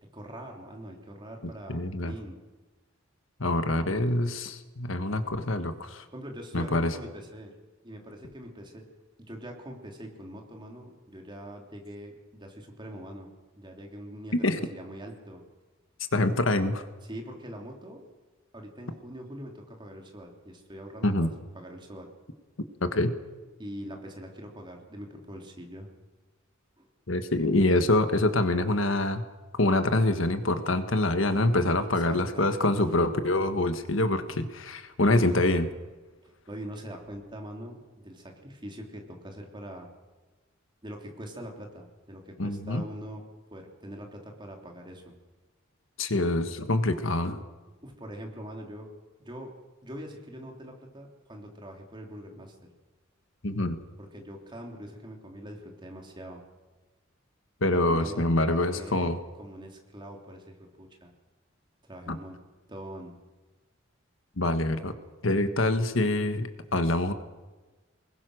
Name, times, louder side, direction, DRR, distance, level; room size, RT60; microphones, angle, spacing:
voice 1, 0.0-2.4 6.1-7.6 7.8-8.9 9.2-15.4 17.0-18.0 18.5-22.1 23.6-25.9 26.8-26.9 31.8-32.5 36.2-39.9 40.8-43.2 43.5-45.1 47.8-48.9 49.2-49.5 49.8-52.7 54.0-56.4 57.7-61.1 61.9-62.4 62.7-63.1, equal, 25° right, 2 dB, 3.2 m, -43 dB
voice 2, 1.7-2.1 3.4-6.0 6.5-6.9 14.4-14.6 16.1-16.8 21.0-21.3 22.8-23.1 27.1-29.2 29.5-35.7 42.4-42.8 46.0-47.4 53.4-53.8 57.6-59.2 62.1-62.2 64.4-64.9 65.2-67.1, left 2 dB, 70° left, 9 dB, 1.5 m, -25 dB
24.5 x 20.5 x 6.4 m, 1.2 s
head